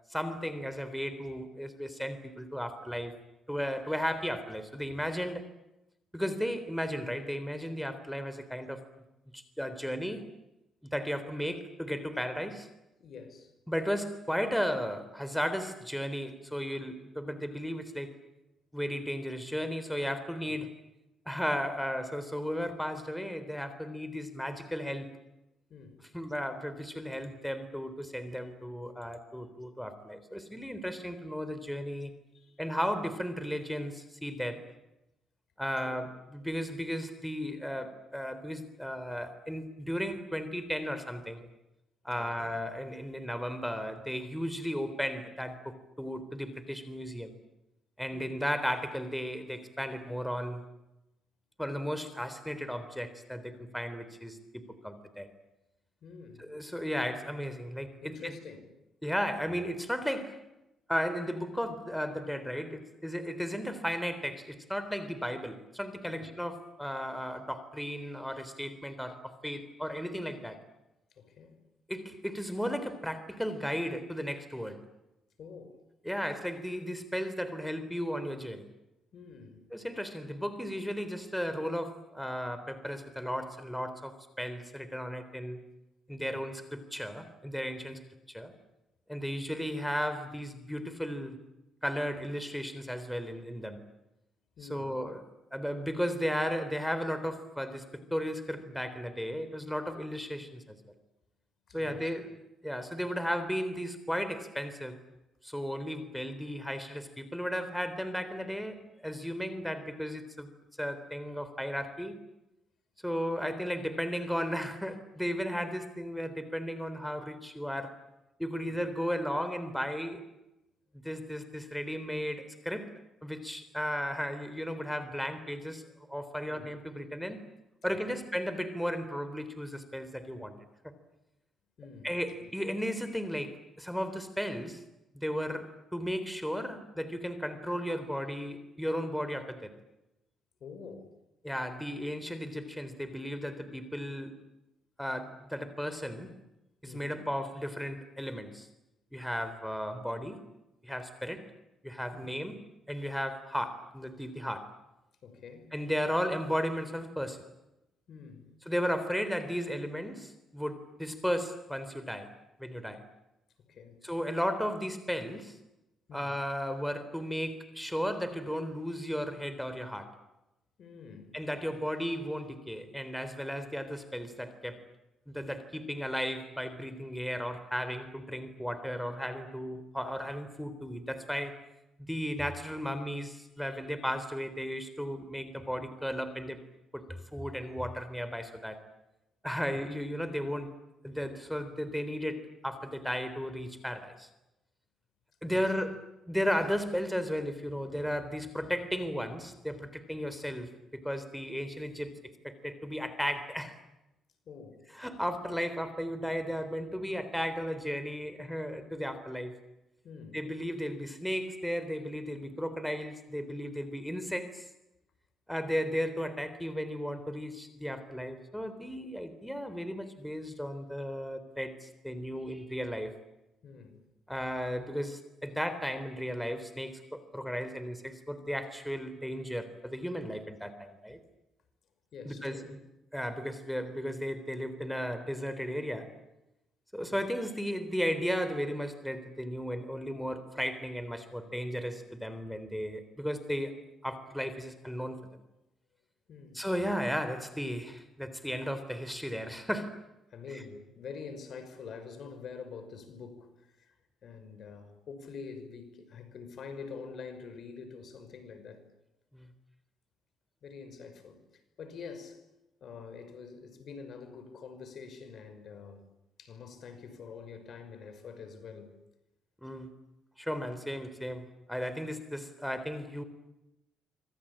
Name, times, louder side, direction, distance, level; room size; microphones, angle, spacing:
voice 1, 0.1-3.1 3.5-5.5 6.1-8.8 9.3-10.3 10.9-12.7 13.7-18.1 18.7-20.7 21.3-25.1 26.1-32.1 32.6-34.6 35.6-41.5 42.0-47.3 48.0-50.6 51.6-55.3 56.4-58.4 59.0-60.4 60.9-70.6 71.9-74.8 76.0-78.7 79.7-85.6 86.1-88.0 88.3-88.5 89.1-91.4 91.8-93.8 94.7-95.2 95.5-100.8 101.7-102.3 102.6-105.0 105.4-110.5 110.8-112.2 113.0-118.0 118.4-120.3 121.0-122.9 123.2-127.4 127.8-130.5 132.0-134.8 135.1-139.7 141.4-144.4 145.0-146.3 146.8-148.7 149.1-150.4 150.8-151.5 151.8-152.6 152.9-154.7 155.7-157.5 158.7-162.3 162.6-163.1 164.0-165.6 166.1-170.2 171.3-174.8 175.3-181.6 182.0-186.6 186.9-188.8 189.4-190.7 191.0-194.3 195.4-202.1 202.4-203.8 204.9-209.6 210.3-214.7 215.5-223.1 224.3-231.2 232.3-232.8 233.1-236.1 236.9-243.8 244.0-245.2 246.5-250.0 250.5-250.6 259.3-259.5 269.6-269.9 270.4-273.2, equal, ahead, 3.6 m, -35 dB
voice 2, 13.0-13.5 20.4-20.6 25.7-26.1 32.3-32.6 34.4-34.7 35.8-36.0 42.2-42.5 48.1-48.4 56.0-56.5 58.0-58.7 66.0-66.3 71.2-71.6 75.4-75.8 79.1-79.6 86.2-86.4 94.6-95.0 101.7-102.2 118.6-118.8 126.5-126.7 127.9-128.2 131.8-132.1 132.4-132.5 140.6-141.1 146.9-147.3 152.1-152.3 155.2-155.7 158.1-158.5 163.6-164.0 166.1-166.4 170.8-171.4 189.6-189.8 195.4-195.7 204.5-204.8 210.0-210.4 223.6-224.0 232.1-232.8 237.0-237.2 246.3-246.7 250.3-253.9 254.2-258.8 260.6-261.4 261.8-262.4 262.8-266.0 266.4-269.0, left 5 dB, 60° left, 5.8 m, -46 dB
26.0 x 26.0 x 8.8 m
cardioid pair, 90°, 0 cm